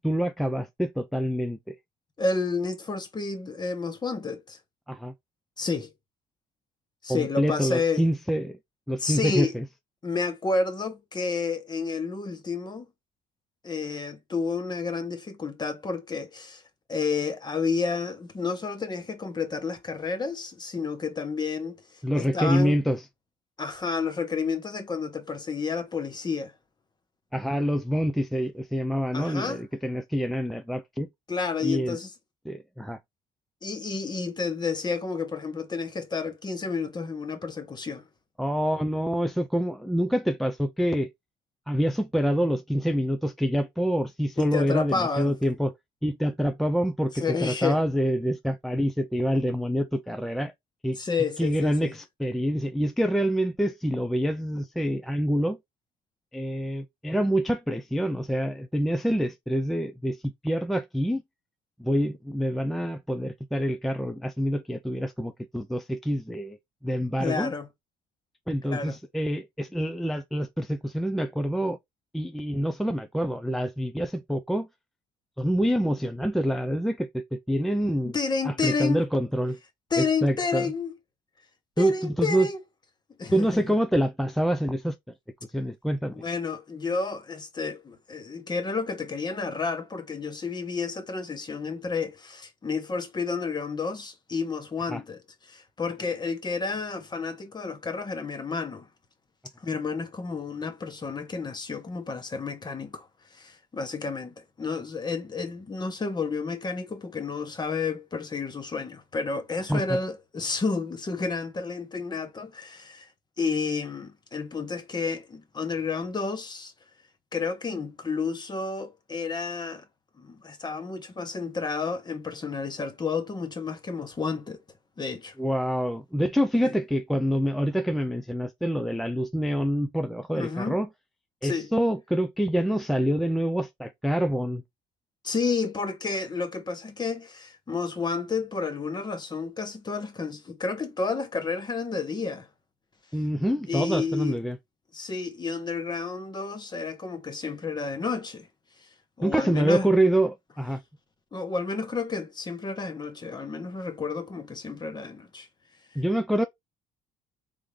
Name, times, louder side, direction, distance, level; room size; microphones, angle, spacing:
voice 1, 0.0-1.8 4.9-5.1 7.1-8.6 8.9-9.6 22.0-23.0 27.3-31.1 31.6-32.0 32.4-33.0 38.4-41.1 41.7-45.7 46.0-50.5 50.8-51.0 51.4-55.6 56.3-61.2 61.8-66.6 66.8-67.5 68.5-71.8 72.1-74.7 75.4-78.2 78.4-79.6 80.0-80.7 81.8-82.5 83.3-85.0 85.5-86.1 94.9-95.0 109.7-110.0 125.4-130.9 131.4-134.6 143.1-144.6 149.2-150.8 156.0-156.4, equal, ahead, 0.4 m, -26 dB
voice 2, 2.2-4.6 5.6-5.9 7.0-8.1 9.0-9.5 10.0-12.9 13.6-16.6 16.9-21.8 22.2-22.8 23.6-26.5 29.1-29.6 31.3-32.1 33.6-38.0 44.4-45.3 47.1-47.8 51.0-52.0 67.2-67.7 68.7-69.0 78.0-79.1 79.9-80.9 81.8-82.6 83.2-83.7 86.2-95.2 95.5-98.9 99.6-103.1 103.3-113.1 113.4-116.7 117.3-119.8 120.2-124.6 125.0-125.3 126.6-126.7 130.3-130.8 131.4-131.7 135.2-142.5 143.7-144.4 144.9-148.5 149.2-149.9 151.3-155.5, left 4 dB, 25° left, 1.1 m, -30 dB
3.6 x 3.5 x 3.2 m
cardioid pair, 110°, 17 cm